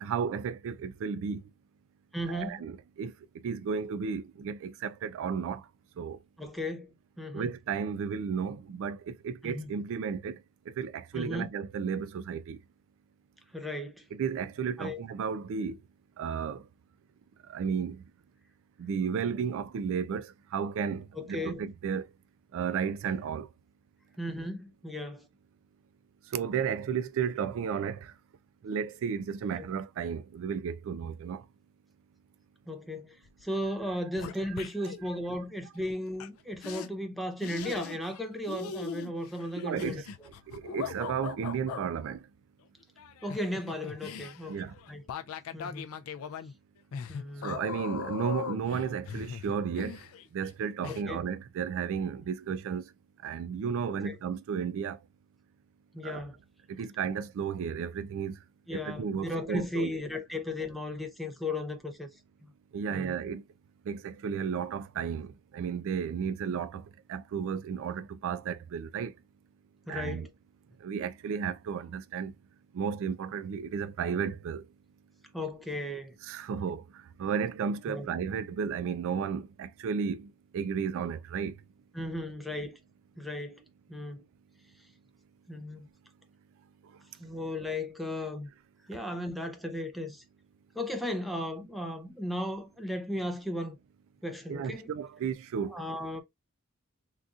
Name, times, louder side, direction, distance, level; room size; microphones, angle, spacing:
voice 1, 0.0-1.5 2.3-5.7 6.0-6.2 7.3-12.6 14.1-15.8 16.2-16.7 17.4-18.1 18.8-22.1 22.5-23.5 26.3-28.2 28.6-31.5 39.6-40.0 40.5-42.3 44.5-44.8 47.4-50.1 50.3-52.9 53.2-55.0 56.0-56.2 56.7-58.4 58.7-59.9 62.7-63.4 63.8-69.1 69.9-70.3 70.8-72.3 72.7-74.7 76.2-81.6 86.8-87.0 94.5-95.8, right 6 dB, 65° right, 0.3 m, -33 dB
voice 2, 2.1-2.6 6.4-7.5 9.4-9.7 11.1-11.5 13.5-14.0 14.8-15.0 21.1-21.6 24.2-25.3 29.6-29.7 32.7-40.0 43.2-44.5 44.9-45.0 45.5-45.9 47.1-47.6 50.9-51.3 54.1-54.2 55.9-56.4 58.7-62.1 62.9-63.1 69.9-70.3 75.3-76.2 77.9-78.1 81.9-82.8 83.2-83.6 83.9-84.3 85.5-85.9 87.2-88.5 88.9-90.2 90.7-93.8 94.2-94.9 95.7-96.2, left 1 dB, ahead, 0.5 m, -35 dB
sound 1, 33.2-33.5 33.8-35.0 36.2-36.3 36.6-36.9 37.4-38.2 38.5-41.8 43.0-50.5 50.8-51.0, left 7 dB, 70° left, 0.3 m, -40 dB
3.9 x 2.4 x 2.4 m
head